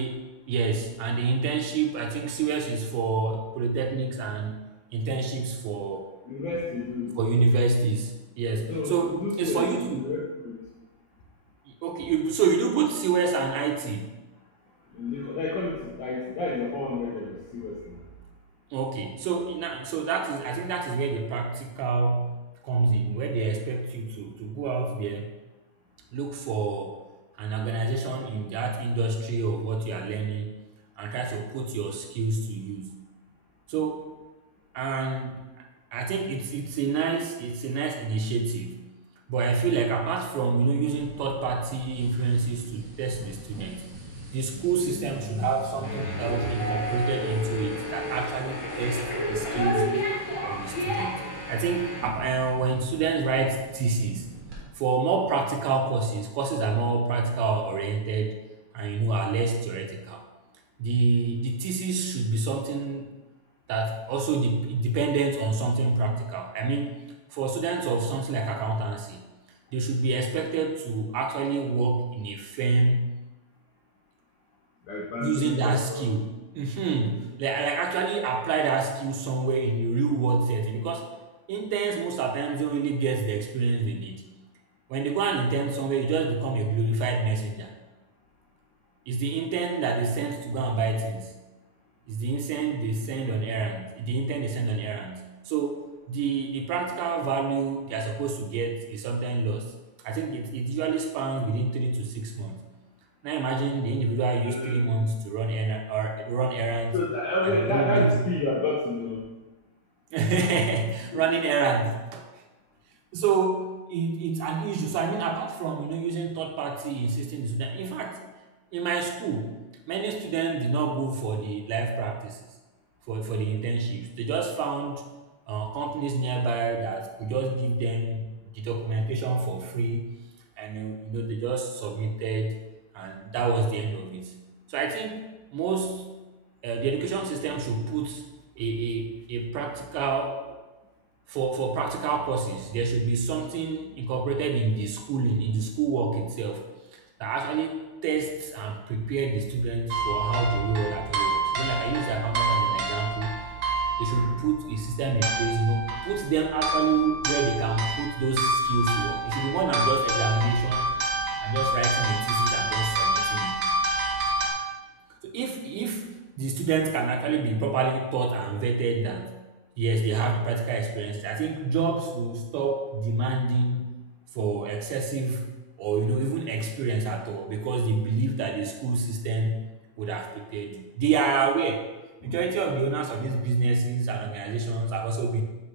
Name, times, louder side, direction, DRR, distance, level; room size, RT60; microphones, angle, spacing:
voice 1, 0.0-4.6 4.9-6.1 7.2-10.1 11.7-14.2 18.7-25.3 26.1-27.0 27.4-30.5 31.0-33.0 33.7-34.0 34.7-35.7 35.9-38.9 39.3-44.0 44.3-50.0 50.4-54.4 54.8-58.4 58.7-60.2 60.8-63.1 63.7-67.0 67.3-69.3 69.7-73.2 75.2-81.1 81.5-84.3 84.9-87.7 89.1-91.4 92.1-99.7 100.0-102.7 103.2-107.0 107.6-108.2 110.1-112.3 113.1-118.2 118.7-119.6 119.9-122.4 123.1-125.1 125.5-130.1 130.6-132.5 132.9-134.4 134.7-135.2 135.5-136.1 136.6-138.2 138.6-140.4 141.3-146.7 146.9-153.3 154.0-160.9 161.4-163.7 165.2-169.4 169.8-173.9 174.3-175.5 175.8-179.6 180.0-181.9 182.2-185.4, right 4 dB, 90° right, 2 dB, 2.9 m, -27 dB
voice 2, 6.3-7.5 8.7-10.6 14.9-18.0 74.9-76.1 104.4-104.9 106.9-109.2 111.1-111.5 123.2-123.5 154.1-154.4 182.2-182.4, left 2 dB, 70° left, -5 dB, 1.9 m, -30 dB
sound 1, 40.9-54.6, right 1 dB, 55° right, 2.4 m, -41 dB
sound 2, 45.8-52.0, equal, 90° left, 1.0 m, -31 dB
sound 3, 149.9-164.5, right 2 dB, 70° right, 2.7 m, -28 dB
6.2 x 5.0 x 5.5 m, 1.1 s
omnidirectional pair, 4.9 m